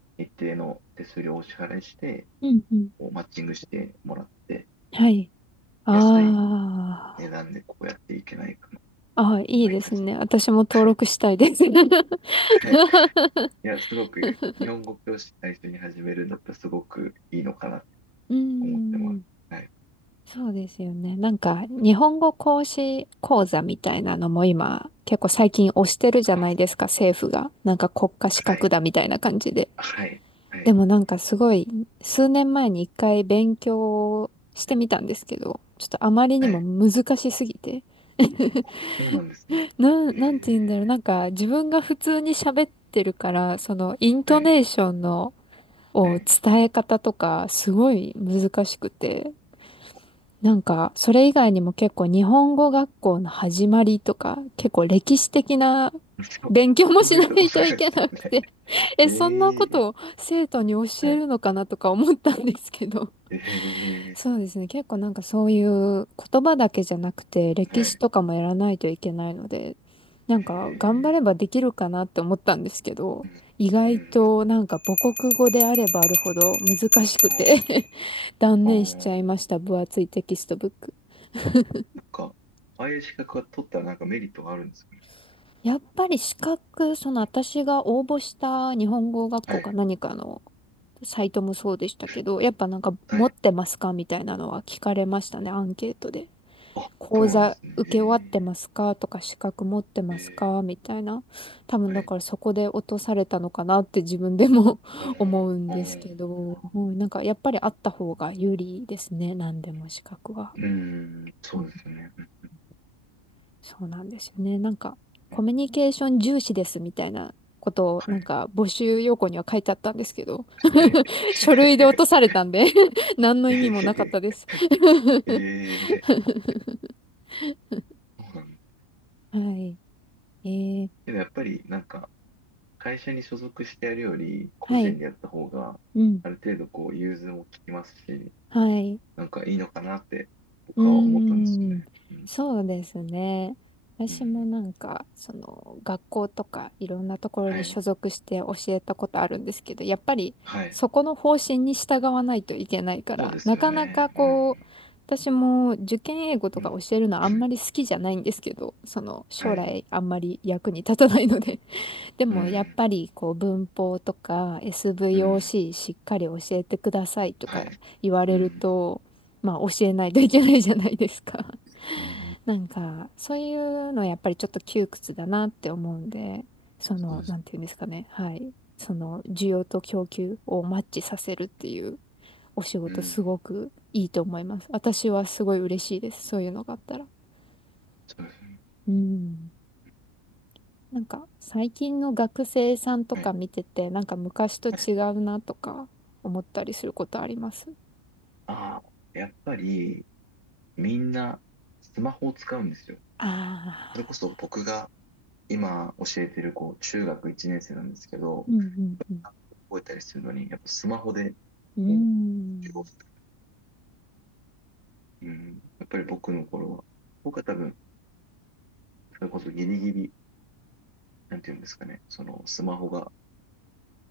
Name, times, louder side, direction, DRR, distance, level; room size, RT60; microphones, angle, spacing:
voice 1, 0.2-2.2 3.0-4.6 5.9-6.4 7.2-8.6 9.6-9.9 10.7-10.9 12.5-13.1 13.6-17.8 18.6-19.2 19.5-19.7 26.2-26.5 28.4-28.7 29.8-30.2 30.5-30.7 36.4-36.6 39.0-39.6 40.1-40.9 44.3-44.5 46.0-46.3 56.2-56.5 57.0-57.8 58.1-58.3 59.0-59.8 61.0-61.2 63.3-64.2 67.7-68.0 70.4-71.2 73.2-73.4 73.8-74.2 77.3-77.5 78.6-79.3 82.1-82.3 82.8-84.8 89.5-89.7 92.1-92.2 93.1-93.3 96.7-96.9 97.1-98.5 100.1-100.5 101.9-102.1 105.0-106.9 110.5-112.3 115.3-115.4 118.1-118.3 120.8-121.0 121.3-122.0 122.3-122.4 123.5-124.1 124.5-124.6 125.3-126.0 128.2-128.6 131.1-132.1 132.8-135.8 136.2-138.3 139.2-140.3 140.8-142.3 144.1-144.5 147.5-147.8 150.5-150.8 153.2-154.5 156.5-156.8 157.2-157.4 159.4-159.7 162.3-162.7 165.1-165.5 167.5-167.8 168.3-168.6 171.7-172.3 177.1-177.3 182.9-183.2 188.2-188.6 193.1-193.3 194.7-194.9 198.5-198.8 199.1-200.0 200.8-201.4 201.9-203.0 203.9-204.9 205.5-208.5 209.7-211.3 211.9-212.1 212.6-212.8 215.2-215.6 215.9-216.8 217.2-217.7 219.2-220.1 221.3-223.1, right 2 dB, 65° right, 5.0 m, -32 dB
voice 2, 2.4-2.9 4.9-5.3 5.9-7.2 9.2-13.5 13.8-14.7 18.3-19.2 20.3-29.7 30.7-34.3 34.6-35.5 36.0-37.8 38.2-39.2 39.5-42.7 42.9-45.3 45.9-48.8 49.0-49.3 49.6-49.9 50.4-55.9 56.5-58.4 58.7-63.1 63.5-64.0 64.2-69.7 70.3-73.2 73.6-80.7 81.3-81.8 85.6-90.4 91.0-96.3 97.1-97.5 97.9-110.5 111.6-111.7 113.6-114.9 115.3-117.3 117.8-123.9 124.2-125.4 125.7-126.8 127.3-127.8 129.3-129.8 130.4-130.9 134.7-134.9 135.9-136.2 138.5-139.0 140.8-141.8 142.3-143.5 144.0-145.0 145.3-150.3 150.9-154.5 155.1-164.0 164.3-167.6 168.0-169.0 169.4-171.5 171.8-176.4 176.8-178.5 178.8-182.0 182.6-187.1 188.9-189.5 190.9-191.3 191.5-193.5 193.8-195.9 196.2-197.6 203.2-204.0 208.5-209.2 211.8-212.8, equal, 5° left, 5.0 m, -22 dB
Bell, 74.8-77.8, left 3 dB, 80° left, 5.2 m, -22 dB
open air
omnidirectional pair, 1.4 m